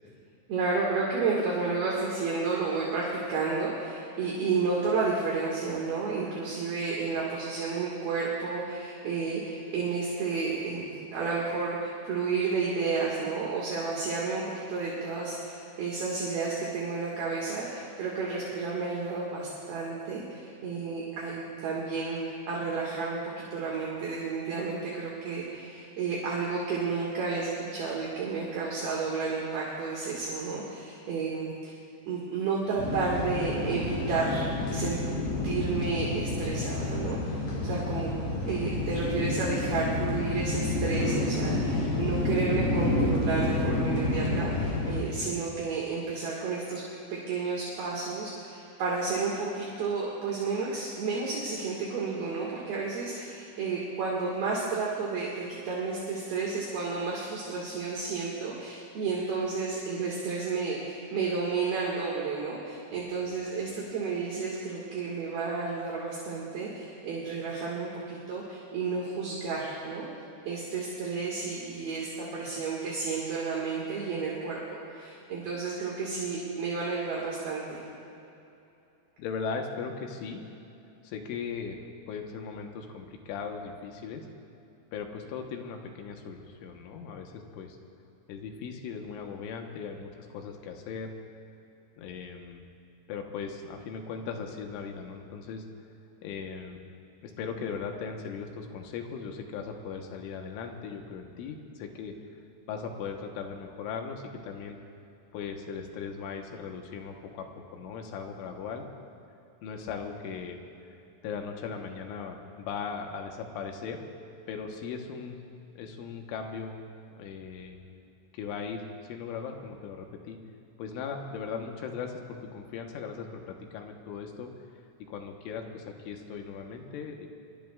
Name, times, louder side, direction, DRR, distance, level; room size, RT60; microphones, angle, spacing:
voice 1, 0.5-31.7 32.1-35.0 35.4-38.1 38.4-46.8 47.1-70.1 70.4-77.8, right 4 dB, 60° right, -4 dB, 3.5 m, -31 dB
sound 1, 32.8-45.0, left 2 dB, 60° left, 4.1 m, -29 dB
voice 2, 79.2-80.4 81.0-81.8 82.1-84.3 84.9-87.8 88.3-91.1 92.0-92.6 93.1-95.7 96.2-96.8 97.2-102.2 102.7-104.8 105.3-108.9 109.6-110.6 111.2-114.0 114.5-115.4 115.8-116.8 117.2-117.8 118.3-120.4 120.8-124.5 125.1-127.3, left 6 dB, 90° left, 3 dB, 3.7 m, -38 dB
25.0 x 22.5 x 2.5 m, 2.8 s
omnidirectional pair, 5.4 m